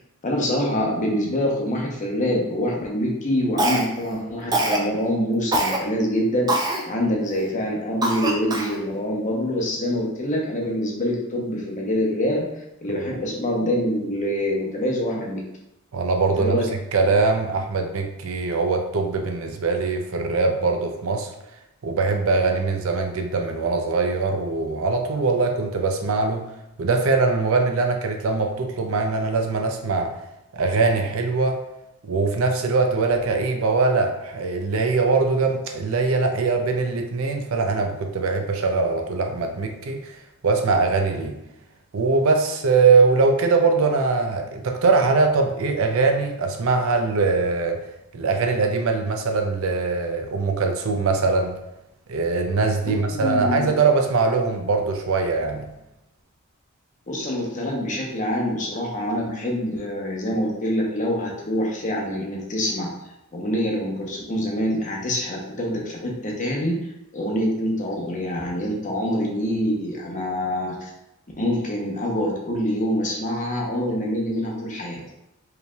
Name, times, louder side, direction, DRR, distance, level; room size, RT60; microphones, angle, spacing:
voice 1, 0.2-6.5 6.8-12.5 12.8-15.4 16.4-16.7 52.9-53.7 57.1-62.9 63.3-66.8 67.1-70.9 71.4-75.0, equal, 35° left, -1 dB, 0.8 m, -25 dB
Cough, 3.6-4.1 4.5-4.9 5.5-5.8 6.5-6.8 7.3-7.4 8.0-8.8, right 1 dB, 20° right, 0.4 m, -23 dB
voice 2, 15.9-16.6 16.9-21.3 21.8-26.4 26.8-30.1 30.5-31.6 32.1-40.1 40.4-41.4 41.9-47.8 48.1-51.5 52.1-55.7, right 4 dB, 70° right, 4 dB, 0.5 m, -22 dB
4.8 x 3.3 x 2.3 m, 0.87 s
head